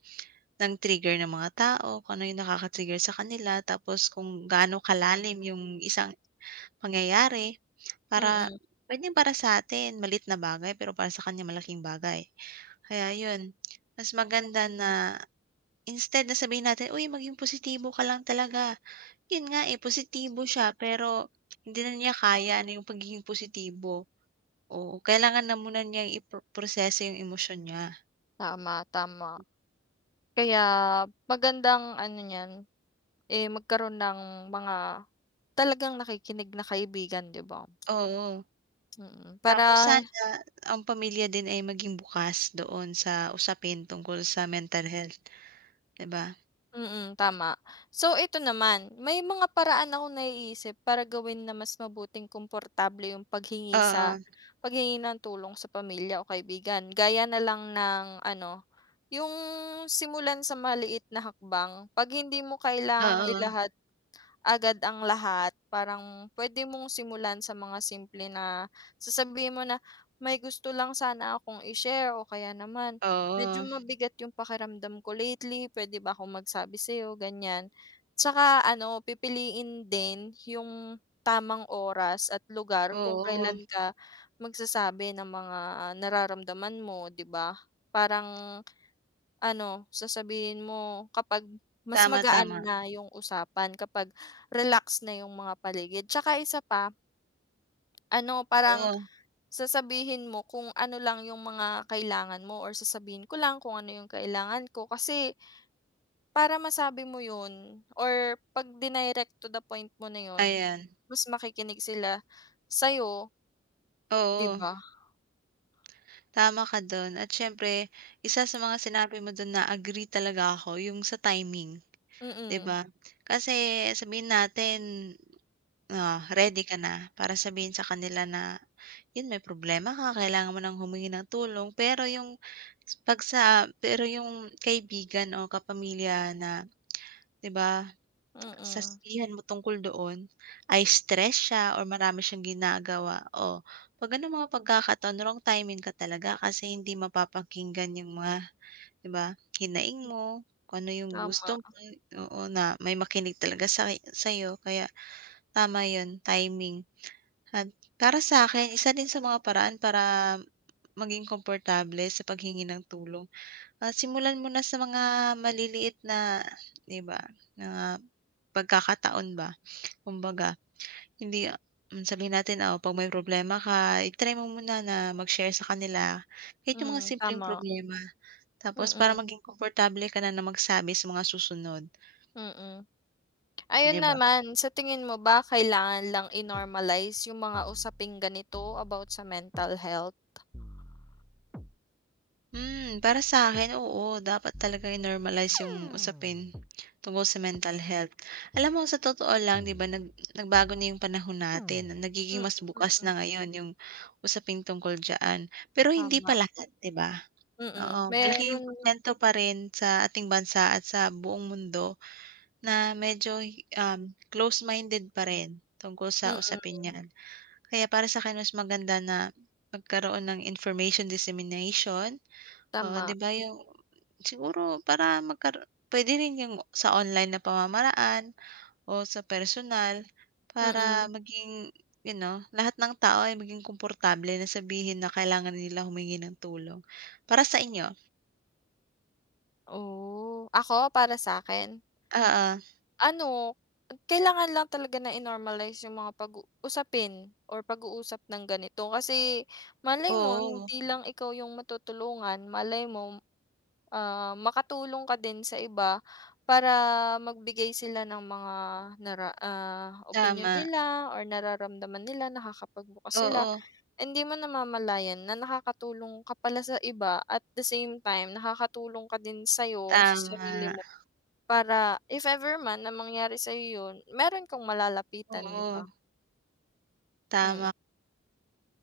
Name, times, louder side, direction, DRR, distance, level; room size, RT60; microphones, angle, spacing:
voice 1, 0.6-6.1 6.4-8.5 8.9-15.3 15.9-21.3 21.7-24.0 24.7-28.0 37.9-38.4 39.5-45.6 46.0-46.3 53.7-54.2 63.0-63.5 73.0-73.7 82.9-83.6 91.9-92.6 98.7-99.0 110.4-110.9 114.1-114.7 116.1-121.8 122.1-122.2 122.5-122.9 123.3-125.2 125.9-132.7 133.1-136.7 136.9-137.9 138.6-150.4 150.7-157.2 157.5-157.7 158.0-160.5 161.0-168.1 168.5-171.6 171.9-178.4 178.6-182.1 183.9-184.2 192.5-207.3 207.8-219.3 219.7-223.7 224.2-225.6 225.9-230.1 230.6-231.7 232.0-237.9 242.1-242.7 250.1-250.7 260.1-260.7 263.1-263.6 269.9-271.0 275.3-275.9 277.3-277.7, right 8 dB, 45° right, 0.4 m, -29 dB
voice 2, 8.2-8.6 28.4-29.4 30.4-32.6 33.3-35.0 35.6-37.7 39.0-40.0 46.7-54.1 54.6-58.6 59.1-63.7 64.1-73.0 73.4-81.0 81.3-87.6 87.9-88.6 89.4-91.6 91.9-96.9 98.1-98.9 99.5-105.6 106.4-110.4 111.1-113.3 114.4-114.8 122.2-122.7 138.3-139.0 151.1-151.6 176.7-177.6 178.8-179.2 182.4-182.8 183.7-190.1 202.3-202.5 206.0-206.4 207.6-208.9 216.2-216.8 222.7-223.1 230.6-231.1 239.7-241.8 243.0-243.5 244.1-253.2 253.9-263.5 264.0-270.0 270.4-270.8 271.5-275.9 277.4-277.7, left 4 dB, 20° left, 0.6 m, -31 dB
sound 1, 186.5-186.7 187.5-188.2 188.5-189.7 190.5-191.7 192.5-193.8 194.5-196.7 197.5-197.6 198.5-198.8 199.5-200.2 200.5-201.2 201.5-202.2, equal, ahead, 3.4 m, -46 dB
open air
head